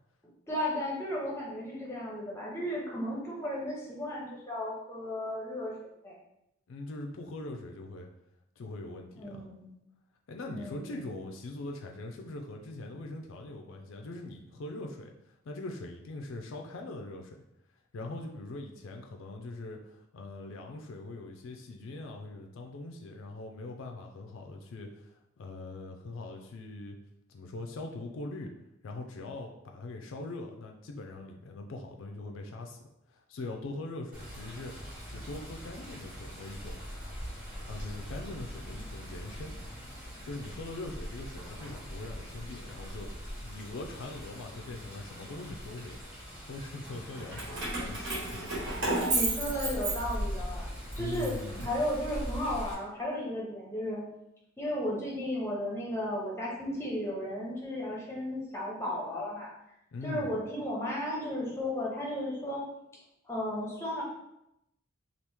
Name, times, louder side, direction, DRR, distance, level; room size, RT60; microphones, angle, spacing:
voice 1, 0.2-5.7 6.0-6.1 9.2-9.7 10.5-11.0 49.0-51.3 51.6-54.0 54.6-59.5 60.0-62.6 63.2-64.0, left 1 dB, 15° left, -4 dB, 0.7 m, -34 dB
voice 2, 6.7-8.1 8.6-9.5 10.3-17.4 17.9-27.0 27.3-28.5 28.8-34.7 35.0-36.8 37.7-39.6 40.2-46.0 46.5-49.0 51.0-51.7 59.9-60.4, left 2 dB, 75° left, 3 dB, 0.4 m, -42 dB
Water, 34.1-52.7, equal, 5° right, 1.0 m, -41 dB
Keys jangling, 47.3-50.5 50.9-52.2, right 2 dB, 65° right, 1.2 m, -33 dB
2.9 x 2.4 x 3.4 m, 0.84 s
head